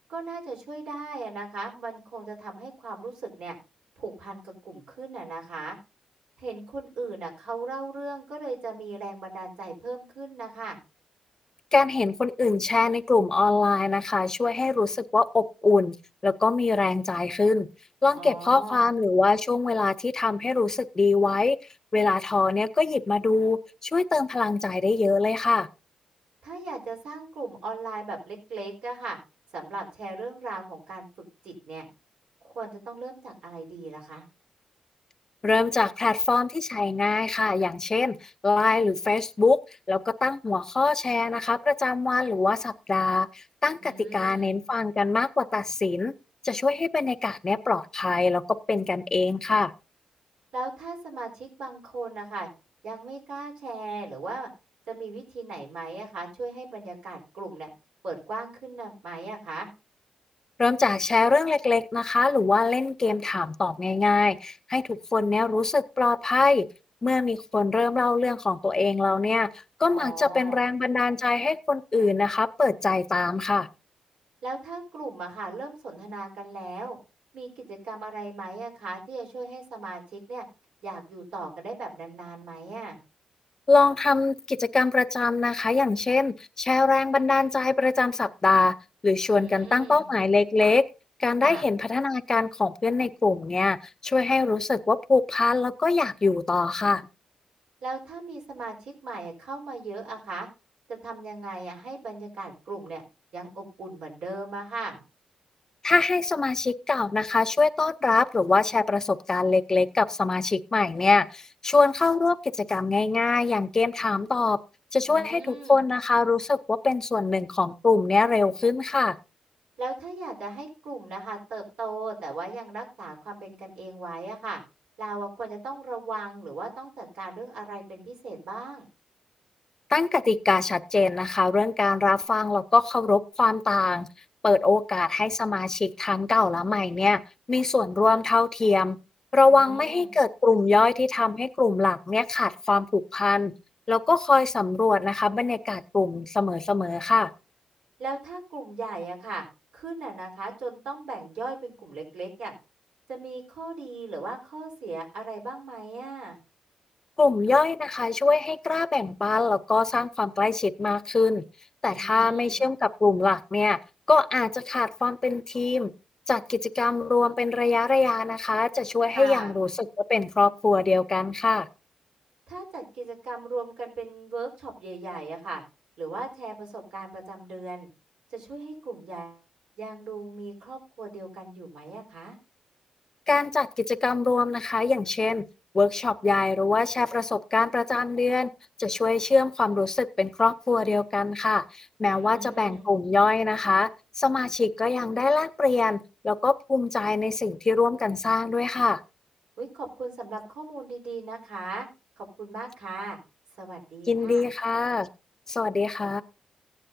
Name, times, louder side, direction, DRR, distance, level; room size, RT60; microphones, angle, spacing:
voice 1, 0.1-3.6 4.0-5.8 6.4-10.8 18.2-18.9 26.4-29.2 29.5-31.1 31.4-31.9 32.4-34.2 43.8-44.5 50.5-52.5 52.8-54.5 54.9-57.7 58.0-59.7 69.9-70.6 74.4-77.0 77.3-80.4 80.8-83.0 89.3-90.1 91.4-91.7 97.8-100.5 100.9-103.0 103.3-105.0 115.1-115.9 119.8-124.6 125.0-128.8 139.5-140.1 148.0-149.4 149.7-152.5 153.1-156.4 161.8-162.6 169.1-169.5 172.5-175.6 176.0-177.9 178.3-179.4 179.8-182.4 192.0-192.9 199.6-201.9 202.2-203.2 203.6-204.5, right 3 dB, 90° right, 0 dB, 4.0 m, -37 dB
voice 2, 11.7-16.0 16.2-17.7 18.0-21.6 21.9-25.7 35.4-39.6 39.9-46.1 46.4-48.4 48.7-49.7 60.6-66.7 67.0-69.5 69.8-73.7 83.7-88.8 89.0-90.8 91.2-93.8 94.0-97.0 105.8-114.6 114.9-119.1 129.9-134.1 134.4-137.2 137.5-139.0 139.3-143.5 143.9-147.3 157.2-161.4 161.8-163.8 164.1-165.9 166.3-171.7 183.3-185.4 185.7-188.5 188.8-193.9 194.2-199.0 204.1-205.1 205.5-206.2, left 3 dB, 25° left, 9 dB, 0.6 m, -23 dB
15.5 x 10.0 x 2.7 m, 0.30 s
cardioid pair, 125°, 2 cm